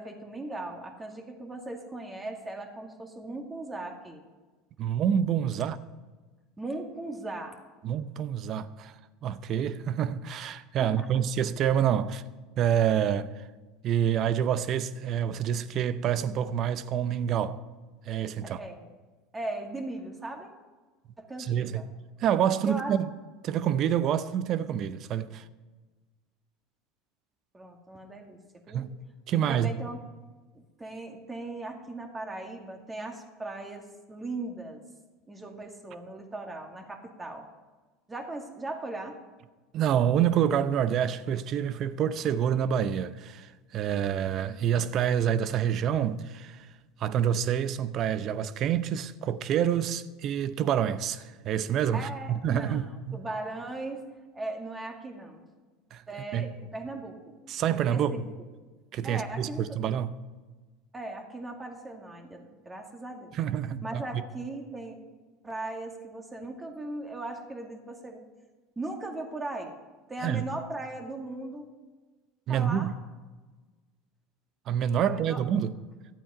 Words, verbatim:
feito mingau. A canjica que vocês conhecem, ela é como se fosse o mungunzá aqui. Mumbunzá? Mungunzá. Mumbunzá. Ok. É, não conhecia esse termo, não. É, e aí de vocês, é, você disse que parece um pouco mais com o mingau. É isso então. É, é de milho, sabe? A Sim, sim. canjica. É, eu gosto de Eu tudo que tem acho. tem a ver com milho, eu gosto de tudo que tem a ver com milho, sabe? Pronto, uma delícia, viu? Que E mais? também tem, um- tem, tem aqui na Paraíba, tem as praias lindas em João Pessoa, no litoral, na capital. Já conhece, já foi lá? Não, o único lugar do Nordeste que eu estive foi Porto Seguro, na Bahia. É, e as praias aí dessa região, até onde eu sei, são praias de águas quentes, coqueiros e tubarões. É isso mesmo? É, não, Tubarões, é, não é aqui não. É em Pernambuco. Só em Recife. Pernambuco que tem esse É, aqui risco de no, tubarão? é, aqui não apareceu não ainda, graças a Deus. Mas aqui tem praias que você nunca viu, eu acho que acredito que você nunca viu por aí. Tem a É, menor praia do mundo, tá menor, lá, a a menor praia do menor, mundo?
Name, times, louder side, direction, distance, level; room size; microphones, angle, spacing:
voice 1, 0.0-4.2 6.6-7.6 10.8-11.1 18.4-18.9 19.3-20.5 21.2-21.8 22.6-22.9 27.5-28.4 28.7-28.8 29.3-30.0 30.5-34.8 35.3-37.4 38.1-39.1 51.9-54.0 54.3-55.4 56.1-57.2 57.9-58.2 59.0-59.8 60.9-63.3 63.8-65.0 65.4-68.2 68.8-69.7 70.1-71.7 72.5-72.9 75.0-75.4, right 2 dB, 15° right, 2.2 m, -38 dB
voice 2, 4.8-5.8 7.8-8.9 9.2-12.2 12.6-13.3 13.8-17.6 18.1-18.6 21.4-21.9 22.2-23.1 23.4-25.4 28.7-29.0 29.3-29.7 39.7-46.7 47.0-53.2 55.9-56.0 56.3-56.6 57.5-58.1 58.9-60.1 63.3-64.2 70.2-70.5 72.5-73.0 74.7-75.7, right 9 dB, 50° right, 0.6 m, -27 dB
12.5 x 8.8 x 5.7 m
hypercardioid pair, 95°, 0 cm